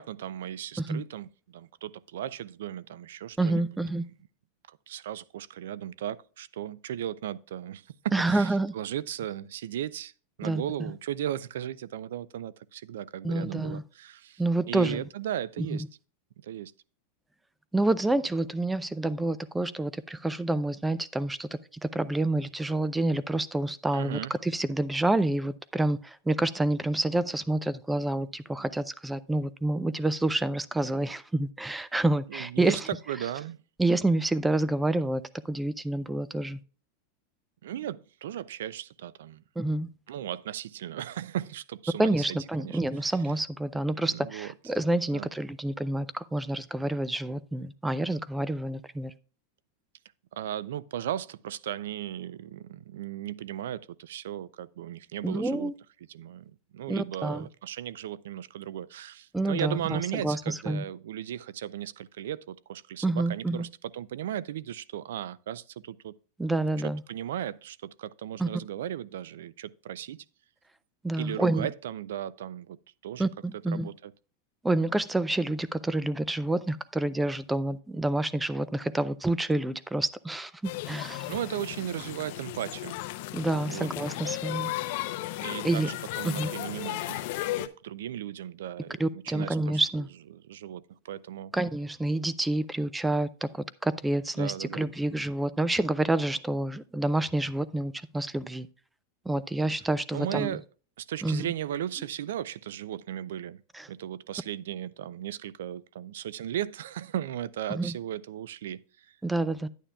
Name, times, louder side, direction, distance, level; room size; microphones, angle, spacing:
voice 1, 0.0-3.7 4.7-10.1 10.4-15.8 16.4-16.7 23.9-24.3 32.3-33.6 37.6-39.4 40.1-43.1 44.0-44.5 45.1-45.3 50.3-55.7 56.1-66.1 66.8-70.2 71.2-72.8 73.0-73.3 73.7-74.1 81.0-83.0 83.7-83.9 85.4-87.2 87.6-89.8 90.5-91.5 94.4-94.9 100.1-100.6 101.0-103.6 103.9-109.2, right 11 dB, 85° right, 0.4 m, -36 dB
voice 2, 3.4-4.1 8.1-8.7 10.4-10.6 13.2-13.8 14.4-15.0 15.6-15.9 17.7-21.5 21.8-32.8 33.8-36.6 39.6-39.9 42.0-49.1 55.2-55.7 56.9-57.5 59.3-60.8 63.0-63.7 66.4-67.0 68.4-68.5 71.0-71.7 73.2-73.9 74.6-81.3 83.3-84.7 85.6-85.9 86.2-86.5 89.0-90.1 91.5-98.7 99.3-100.6 101.2-101.5 103.7-103.9 107.7-107.9 109.2-109.7, right 2 dB, 5° right, 0.4 m, -28 dB
sound 1, 80.6-87.7, left 16 dB, 60° left, 0.6 m, -35 dB
9.9 x 9.1 x 2.2 m
supercardioid pair, 145°, 0 cm